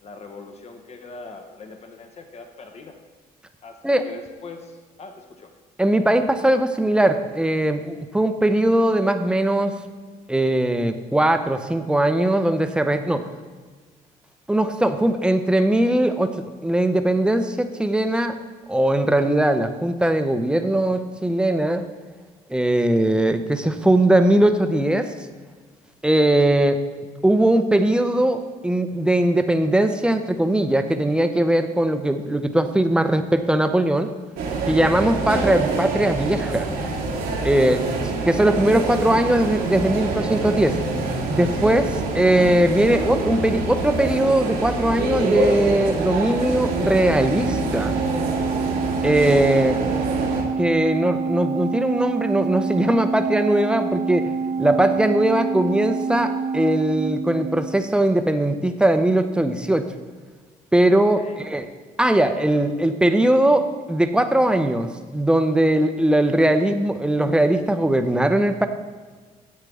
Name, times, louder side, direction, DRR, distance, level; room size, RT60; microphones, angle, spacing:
voice 1, 0.0-3.0 3.6-5.5 13.2-13.3 26.2-26.3 37.9-38.1 61.2-61.4, left 3 dB, 45° left, 5 dB, 1.2 m, -42 dB
voice 2, 5.8-9.8 10.3-13.3 14.5-16.3 16.6-18.4 18.7-21.8 22.5-25.1 26.0-26.8 27.2-34.1 34.7-36.7 37.4-40.8 41.3-47.9 49.0-49.8 50.6-54.3 54.6-59.9 60.7-61.7 62.0-68.7, right 1 dB, 5° right, 8 dB, 0.7 m, -20 dB
sound 1, 34.4-50.4, right 2 dB, 85° right, 1.7 m, -26 dB
Organ, 46.7-57.9, right 5 dB, 40° right, 0.8 m, -27 dB
9.8 x 8.2 x 3.4 m, 1.4 s
cardioid pair, 85°, 16 cm